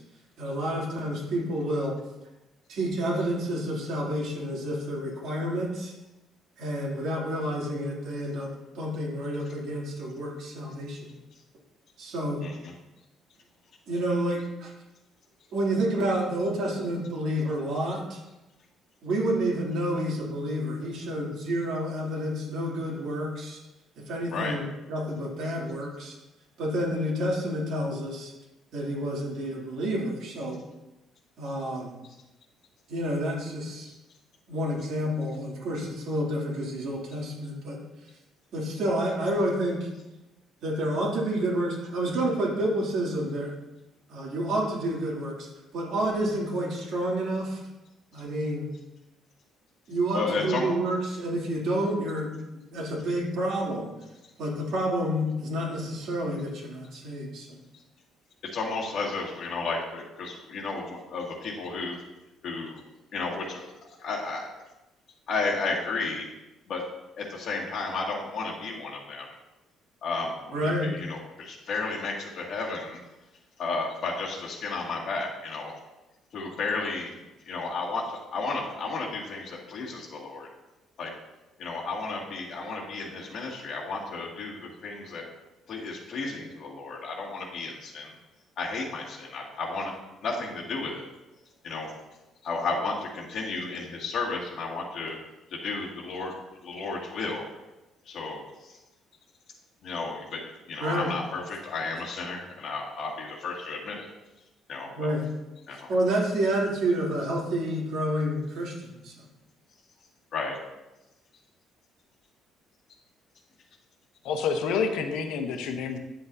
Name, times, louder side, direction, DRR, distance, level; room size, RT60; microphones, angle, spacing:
voice 1, 0.4-1.9 2.7-5.9 6.6-8.5 8.7-11.1 12.0-12.4 13.9-14.7 15.5-18.2 19.0-23.6 24.1-26.1 26.6-28.3 28.7-30.6 31.4-32.0 32.9-33.9 34.5-37.8 38.5-39.9 40.6-43.5 44.1-45.5 45.7-47.6 48.1-48.7 49.9-52.3 52.7-53.9 54.4-57.6 70.5-70.9 100.8-101.1 104.9-105.3 105.7-109.1, right 1 dB, 65° right, -3 dB, 2.6 m, -29 dB
voice 2, 12.4-12.7 24.3-24.5 50.1-50.7 58.5-62.0 62.4-62.8 63.1-64.5 65.3-66.3 66.7-66.8 67.2-69.4 70.0-73.0 73.6-75.7 76.3-77.1 77.4-80.5 81.0-81.1 81.6-85.2 85.7-88.1 88.6-89.9 90.2-91.1 91.6-91.9 92.4-95.2 95.5-96.4 96.6-97.4 98.1-98.7 99.8-100.4 100.7-104.1 104.7-104.9 105.7-105.9 110.3-110.6, left 3 dB, 50° left, -3 dB, 2.1 m, -33 dB
voice 3, 114.2-116.0, left 5 dB, 85° left, 5 dB, 0.9 m, -28 dB
10.0 x 7.9 x 2.7 m, 1.0 s
cardioid pair, 145°, 0 cm